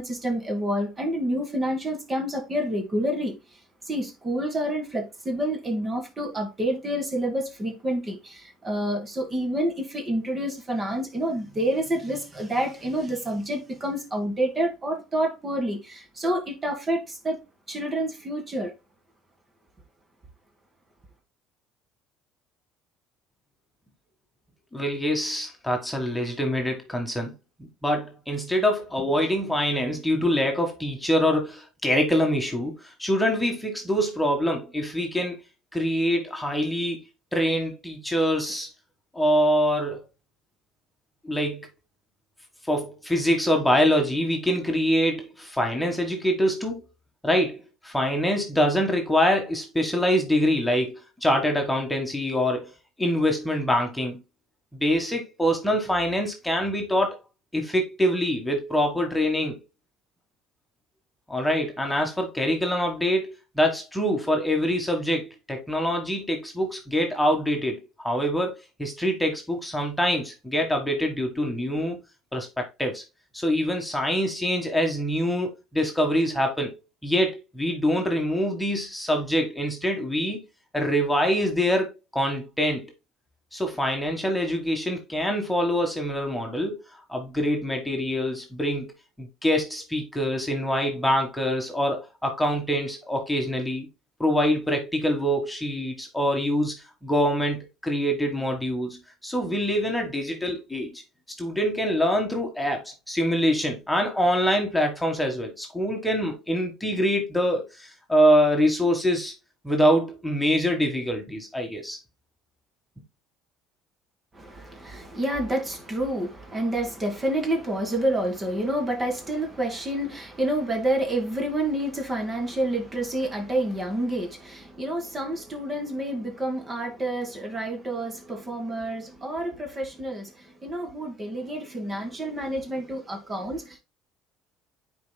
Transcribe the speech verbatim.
system evolve and new financial scams appear regularly. See, schools aren't flexible enough to update their syllabus frequently. Uh, so even if we introduce finance, you know, there is a risk that you know the subject becomes outdated or taught poorly. So it affects the children's future. Well, yes, that's a legitimate concern. But instead of avoiding finance due to lack of teacher or curriculum issue, shouldn't we fix those problems if we can create highly trained teachers or like for physics or biology, we can create finance educators too, right? Finance doesn't require a specialized degree like chartered accountancy or investment banking. Basic personal finance can be taught effectively with proper training. All right, and as for curriculum update, that's true for every subject. Technology textbooks get outdated, however history textbooks sometimes get updated due to new perspectives. So even science change as new discoveries happen, yet we don't remove these subject, instead we revise their content. So financial education can follow a similar model: upgrade materials, bring guest speakers, invite bankers or accountants occasionally, provide practical worksheets, or use government created modules. So we live in a digital age. Student can learn through apps, simulation, and online platforms as well. School can integrate the uh, resources without major difficulties, I guess. Yeah, that's true, and that's definitely possible also, you know. But I still question, you know, whether everyone needs a financial literacy at a young age. You know, some students may become artists, writers, performers, or professionals, you know, who delegate financial management to accounts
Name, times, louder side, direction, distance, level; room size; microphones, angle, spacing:
voice 1, 0.0-3.4 3.9-17.4 17.7-18.7 114.3-133.8, right 1 dB, 25° right, 1.8 m, -28 dB
voice 2, 24.7-27.3 27.6-35.4 35.7-37.0 37.3-38.7 39.1-40.0 41.2-41.7 42.7-46.8 47.2-47.6 47.8-52.7 53.0-54.2 54.8-57.2 57.5-59.6 61.3-68.5 68.8-72.0 72.3-73.0 73.3-76.7 77.0-80.4 80.7-82.9 83.5-86.8 87.1-88.9 89.2-93.9 94.2-101.0 101.4-109.3 109.6-112.0, equal, 5° left, 1.6 m, -25 dB
9.2 x 4.5 x 2.3 m
supercardioid pair, 85°, 0 cm